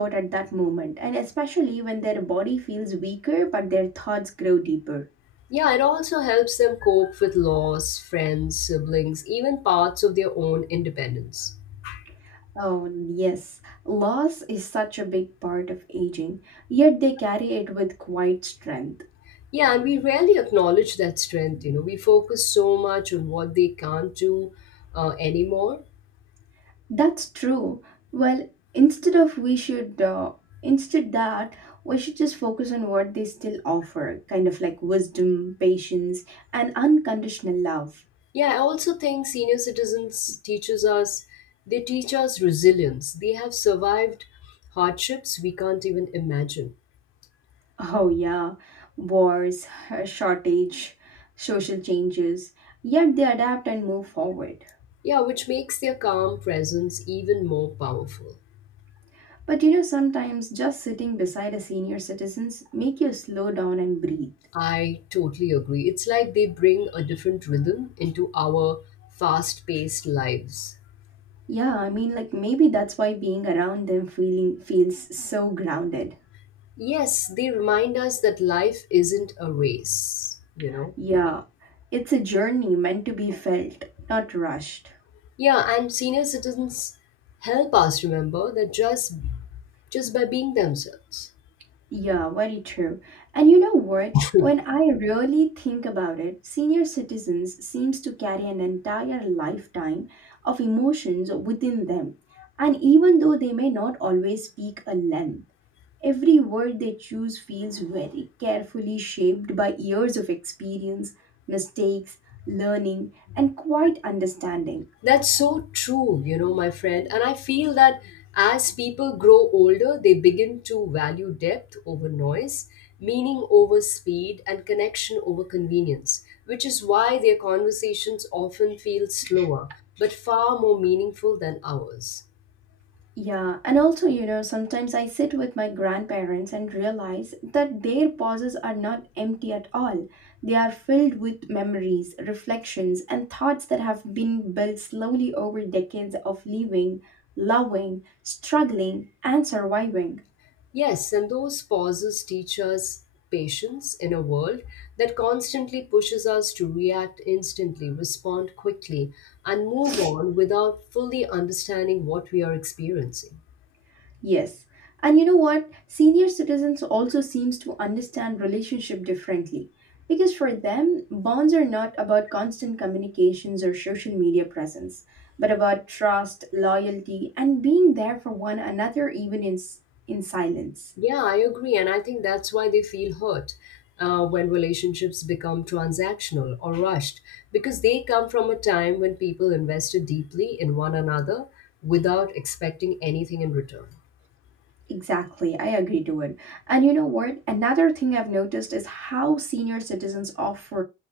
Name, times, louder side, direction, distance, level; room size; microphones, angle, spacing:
voice 1, 0.0-5.0 12.6-18.9 21.5-21.6 26.9-28.5 28.7-30.3 30.6-37.9 47.8-52.5 52.8-54.5 59.5-64.3 71.5-76.1 80.7-81.4 81.9-83.8 84.1-84.9 91.9-94.1 94.4-102.1 102.6-105.4 106.0-111.1 111.5-112.0 112.5-113.1 113.4-114.8 129.2-129.4 133.2-137.3 137.5-140.1 140.4-147.0 147.4-148.0 148.2-150.2 159.8-160.1 164.2-164.5 165.0-169.6 170.1-174.9 175.4-179.7 180.1-180.7 194.9-200.8, right 3 dB, 90° right, 2.4 m, -24 dB
voice 2, 5.5-11.5 11.8-12.0 19.5-24.5 24.9-25.8 38.3-41.2 41.7-44.2 44.8-46.7 55.0-58.3 64.5-68.8 69.2-70.7 76.8-80.9 85.4-86.9 87.4-89.4 89.9-91.3 94.1-94.5 115.0-122.6 123.0-126.2 126.5-129.7 130.0-132.2 150.7-152.9 153.3-159.1 159.4-163.3 181.0-191.5 191.8-193.9, left 12 dB, 85° left, 0.6 m, -23 dB
6.6 x 2.6 x 2.7 m
cardioid pair, 90°, 20 cm